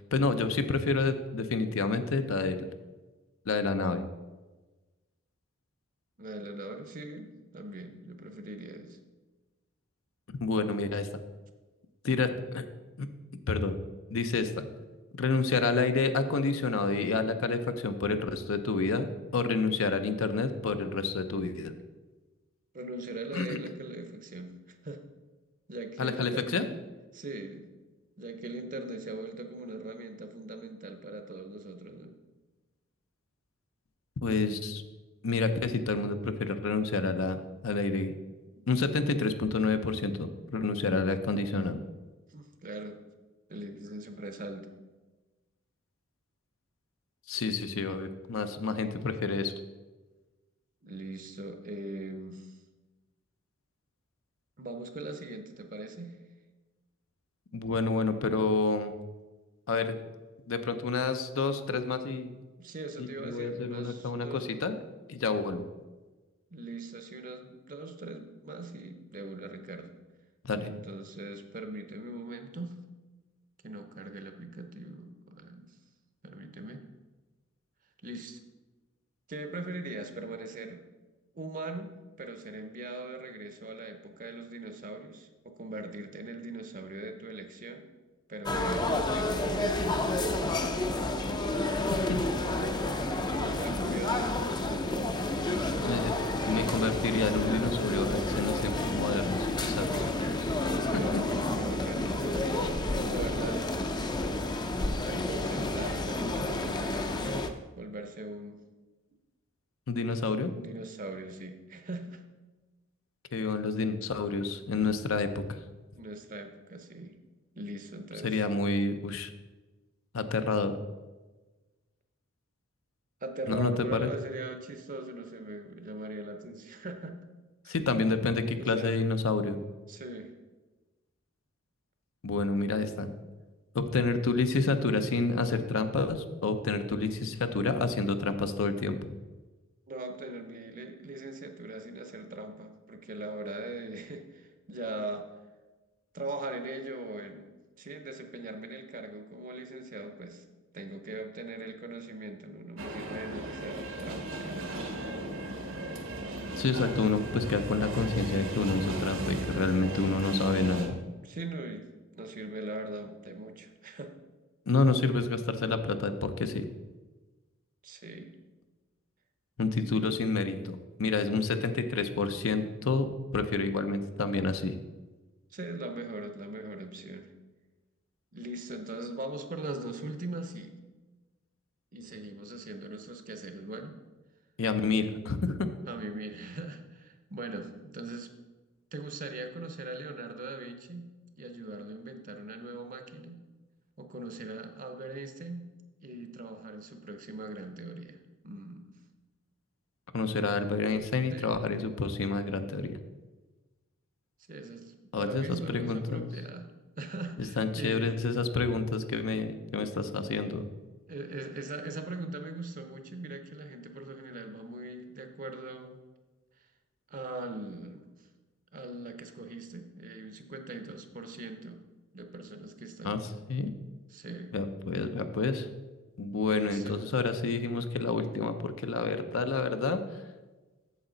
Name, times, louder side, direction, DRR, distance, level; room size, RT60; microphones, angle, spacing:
voice 1, 0.1-2.7 3.5-4.0 10.4-11.1 12.0-12.6 13.0-13.1 13.5-13.8 14.1-14.6 15.2-21.7 23.3-23.6 26.0-26.7 34.2-34.8 35.2-38.1 38.7-41.8 47.3-49.5 57.5-58.9 59.7-59.9 60.5-62.3 63.0-64.8 65.1-65.7 70.4-70.7 92.1-92.2 95.8-96.1 96.4-100.0 100.9-101.0 109.9-110.5 113.3-115.6 118.2-119.3 120.1-120.7 123.5-124.1 127.7-129.6 132.2-133.1 133.7-139.1 156.6-160.9 164.7-166.6 169.6-174.7 184.6-185.7 200.1-203.0 205.1-206.3 207.6-210.6 223.0-223.2 223.5-223.7 224.5-225.7 226.2-230.0, left 4 dB, 75° left, 9 dB, 0.6 m, -29 dB
voice 2, 6.2-9.0 22.7-24.6 24.8-25.0 25.7-26.7 27.1-27.7 28.2-32.1 38.5-38.7 42.3-43.0 43.5-44.7 50.8-52.5 54.6-56.2 62.6-64.4 66.5-69.9 70.6-72.8 73.6-75.7 76.2-76.8 78.0-78.4 79.3-80.8 81.3-81.9 82.2-87.9 88.3-90.1 92.5-92.8 93.2-94.3 99.7-100.2 100.8-102.5 102.9-103.7 105.0-108.6 110.5-112.2 115.9-117.2 117.5-118.4 123.2-127.2 127.6-127.8 128.6-128.9 129.9-130.3 139.9-145.3 146.1-147.5 147.8-150.4 150.7-155.0 161.2-161.9 162.1-164.1 167.8-168.3 175.5-177.3 178.3-180.8 181.9-183.9 185.9-188.3 188.9-191.1 191.4-193.4 194.0-195.7 196.0-198.2 198.4-198.9 201.3-201.6 204.5-206.7 207.0-208.1 211.1-216.0 217.1-218.1 218.7-221.8 222.1-223.2 224.1-224.5 226.5-227.1, right 2 dB, 40° right, 7 dB, 0.7 m, -41 dB
sound 1, 88.5-107.5, left 2 dB, 20° left, 0.5 m, -30 dB
sound 2, 152.8-160.9, right 1 dB, 70° right, 1.2 m, -36 dB
8.3 x 7.1 x 3.9 m, 1.2 s
head